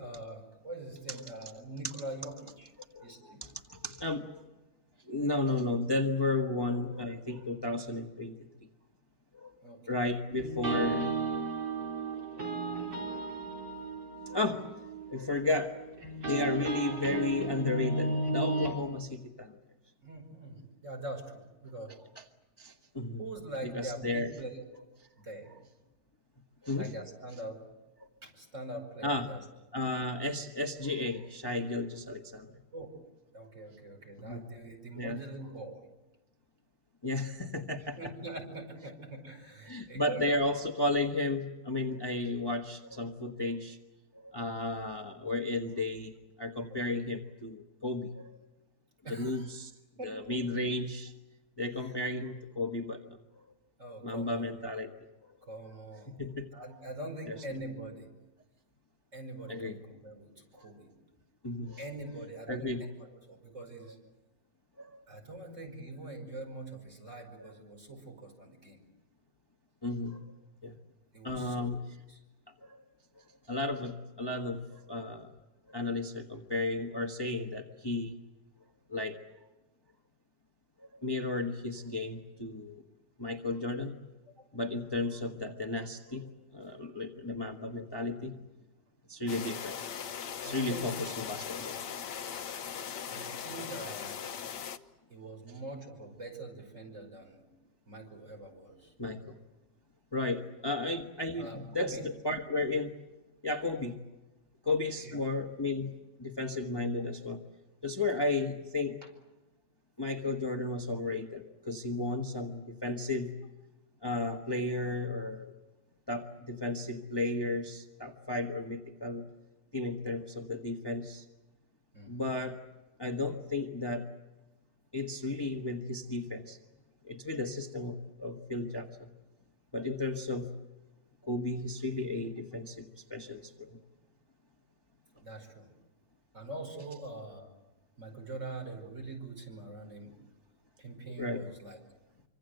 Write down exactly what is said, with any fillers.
Uh, what is his name? Uh, Nikola Jokic. Is Um, no, no, no. Denver won, I think, two thousand twenty-three, okay. right before. Oh, we forgot. They are really very underrated. The Oklahoma City Thunders. Mhm. Yeah, that was true. Because Mhm. who's like Because their they're. big player there? Like their Mhm. standout standout player. Ah, That's uh, S SGA, Shai Gilgeous Alexander. oh, okay, okay, okay. That Mhm. the the Yeah, modeling boy. yeah. But they are also calling him. I mean, I watched some footage, uh, wherein they are comparing him to Kobe, the moves, the mid range. They're comparing him to Kobe, but no, Oh, come Mamba on, mentality. come on. I, I don't think There's anybody, anybody can agree. compare with Kobe. Mhm. Anybody, I don't think Agreed. anybody was because he's. I don't think he even enjoyed much of his life because he was so focused on the game. Hmm. Yeah. He was so Um, focused. a lot of a lot of uh, analysts are comparing or saying that he like mirrored his game to Michael Jordan, but in terms of the tenacity, uh, like the Mamba mentality, it's really different. It's really focused on basketball. I think uh, he was much of a better defender than Michael ever was. Michael, right? Uh, I, I, Uh, that's the Kobe, part wherein, yeah, Kobe. Kobe is yeah. more, I mean, defensive minded as well. That's where I think Michael Jordan was overrated because he won some defensive uh, player or top defensive players, top five or mythical team in terms of the defense. Mhm. But I don't think that it's really with his defense. It's with the system of, of Phil Jackson. But in terms of Kobe, he's really a defensive specialist for me. That's true. And also, uh, Michael Jordan had a really good team around him. Pimpin Right. was like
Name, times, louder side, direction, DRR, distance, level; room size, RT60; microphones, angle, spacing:
voice 1, 0.0-2.7 3.0-3.4 9.6-10.0 20.0-22.0 23.2-24.6 25.2-25.5 26.8-27.6 28.2-29.4 32.7-33.0 33.3-35.8 37.7-40.4 49.0-49.5 50.0-50.7 51.6-51.9 53.8-54.6 55.4-56.2 56.5-58.1 59.1-60.9 61.8-64.0 65.1-68.8 71.1-71.7 72.1-72.2 88.3-88.4 90.4-90.9 93.1-94.2 95.1-97.5 97.9-98.9 101.4-102.0 105.0-105.2 121.9-122.2 135.1-135.7 136.3-137.5 138.0-140.2 140.8-141.8, right 2 dB, 45° right, 3 dB, 5.5 m, -43 dB
voice 2, 2.9-4.4 5.1-8.4 9.3-9.5 9.9-11.1 12.3-12.5 14.3-14.7 15.1-15.8 16.2-19.6 22.2-22.3 22.6-23.2 23.6-24.3 26.6-26.9 29.0-29.3 29.7-32.6 34.2-34.4 35.0-35.2 37.0-38.0 39.6-43.8 44.1-46.1 46.4-48.3 49.1-49.7 50.0-51.1 51.6-53.4 54.0-54.9 56.1-56.5 57.3-57.4 59.5-59.7 60.5-60.6 61.4-61.8 62.5-62.8 63.9-64.0 64.8-65.0 69.8-70.3 70.6-70.7 71.2-71.8 72.5-72.8 73.2-75.3 75.7-78.2 78.9-79.2 80.8-82.8 83.2-83.9 84.5-88.4 89.1-89.8 90.4-91.8 99.0-99.3 100.1-102.9 103.4-104.0 104.6-107.4 107.8-109.0 110.0-113.3 114.0-115.5 116.1-119.2 119.7-121.2 122.1-122.6 123.0-124.1 124.9-126.6 127.0-129.1 129.7-130.5 131.2-133.8 141.2-141.5, left 2 dB, 15° left, 4 dB, 1.3 m, -34 dB
sound 1, 10.4-18.7, right 3 dB, 90° right, 4.8 m, -34 dB
sound 2, 89.3-94.8, left 8 dB, 85° left, 1.7 m, -39 dB
26.0 x 25.0 x 7.9 m, 1.1 s
omnidirectional pair, 1.8 m